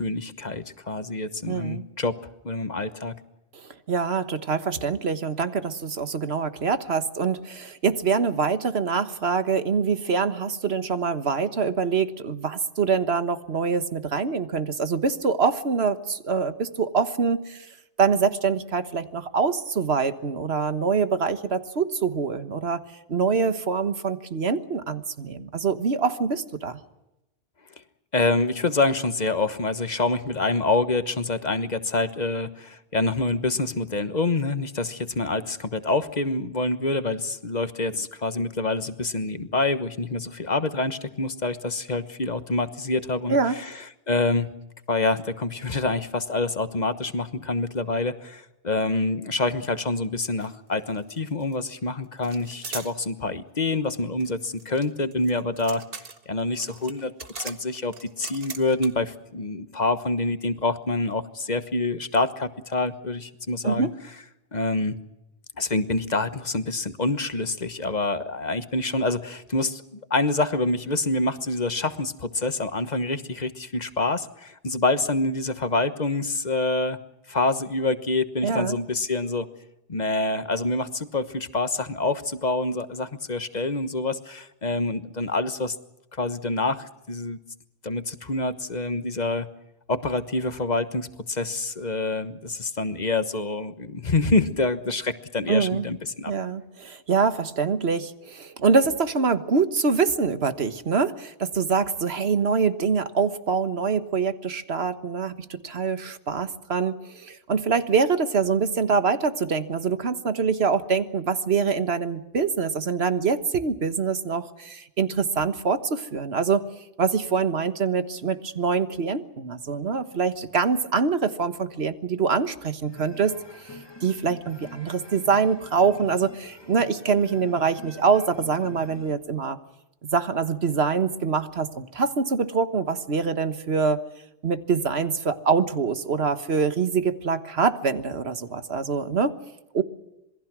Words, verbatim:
Gewöhnlichkeit quasi jetzt in meinem Mhm. Job oder im Alltag. Ja, total verständlich und danke, dass du es auch so genau erklärt hast. Und jetzt wäre 'ne weitere Nachfrage: Inwiefern hast du denn schon mal weiter überlegt, was du denn da noch Neues mit reinnehmen könntest? Also, bist du offen daz äh, bist du offen, deine Selbstständigkeit vielleicht noch auszuweiten oder neue Bereiche dazuzuholen oder neue Formen von Klienten anzunehmen? Also, wie offen bist du da? Ähm, ich würde sagen, schon sehr offen. Also, ich schaue mich mit einem Auge jetzt schon seit einiger Zeit, äh, ja, nach neuen Businessmodellen um, ne? Nicht, dass ich jetzt mein altes komplett aufgeben wollen würde, weil es läuft ja jetzt quasi mittlerweile so 'n bisschen nebenbei, wo ich nicht mehr so viel Arbeit reinstecken muss, dadurch, dass ich halt viel automatisiert habe und, Ja. ähm, weil ja der Computer da eigentlich fast alles automatisch machen kann mittlerweile. Ähm, schaue ich mich halt schon so 'n bisschen nach Alternativen um, was ich machen kann. Ich habe auch so 'n paar Ideen, was man umsetzen könnte, bin mir aber da ja noch nicht so hundert Prozent sicher, ob die ziehen würden. Bei v 'n paar von den Ideen braucht man auch sehr viel Startkapital, würde ich jetzt mal sagen. Mhm. Ähm, deswegen bin ich da halt noch so 'n bisschen unschlüssig, aber eigentlich bin ich schon also, du musst eine Sache über mich wissen, mir macht so dieser Schaffensprozess am Anfang richtig, richtig viel Spaß. Und sobald es dann in diese Verwaltungs äh, Phase übergeht, bin ich dann so Ja. 'n bisschen so: „Ne“, also, mir macht's super viel Spaß, Sachen aufzubauen, Sa Sachen zu erstellen und so was. Ähm, und dann alles, was quasi danach dieses damit zu tun hat, ähm, dieser operative Verwaltungsprozess, äh, das ist dann eher so da das schreckt mich dann eher schon wieder Mhm. 'n bisschen ab. Ja. Ja, verständlich. Und das ist doch schon mal gut zu wissen über dich, ne? Dass du sagst so: „Hey, neue Dinge aufbauen, neue Projekte starten, ne, habe ich total Spaß dran.“ Und vielleicht wäre das ja so 'n bisschen da weiterzudenken. Also, du kannst natürlich ja auch denken: „Was wäre in deinem Business, also, in deinem jetzigen Business noch interessant fortzuführen?“ Also, was ich vorhin meinte mit mit neuen Klienten, also, ne, vielleicht ganz andere Form von Klienten, die du ansprechen könntest, die vielleicht irgendwie anderes Design brauchen. Also, ne, ich kenne mich in dem Bereich nicht aus, aber sagen wir mal, wenn du jetzt immer Sachen also, Designs gemacht hast, um Tassen zu bedrucken, was wäre denn für mit Designs für Autos oder für riesige Plakatwände oder so was? Also, ne? O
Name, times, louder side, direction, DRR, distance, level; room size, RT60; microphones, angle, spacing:
voice 1, 0.0-2.2 2.4-3.1 28.1-43.7 44.1-44.5 44.9-55.9 56.3-63.9 64.5-65.0 65.6-77.0 77.3-79.5 79.9-85.8 86.2-87.4 87.8-89.5 89.9-96.3, left 2 dB, 45° left, 11 dB, 1.3 m, -26 dB
voice 2, 1.5-1.8 3.5-17.7 18.0-22.8 23.1-26.8 43.3-43.6 63.6-63.9 78.4-78.8 95.5-95.9 96.3-116.6 117.0-123.3 123.7-129.6 130.1-134.0 134.4-139.3 139.7-139.8, right 5 dB, 85° right, 11 dB, 1.6 m, -24 dB
sound 1, 50.4-50.5 50.8-51.6 52.2-52.9 54.2-59.1, right 4 dB, 65° right, 1.7 m, -40 dB
sound 2, 122.9-129.1, left 1 dB, 25° left, 2.3 m, -45 dB
27.0 x 21.0 x 6.2 m, 0.91 s
omnidirectional pair, 1.0 m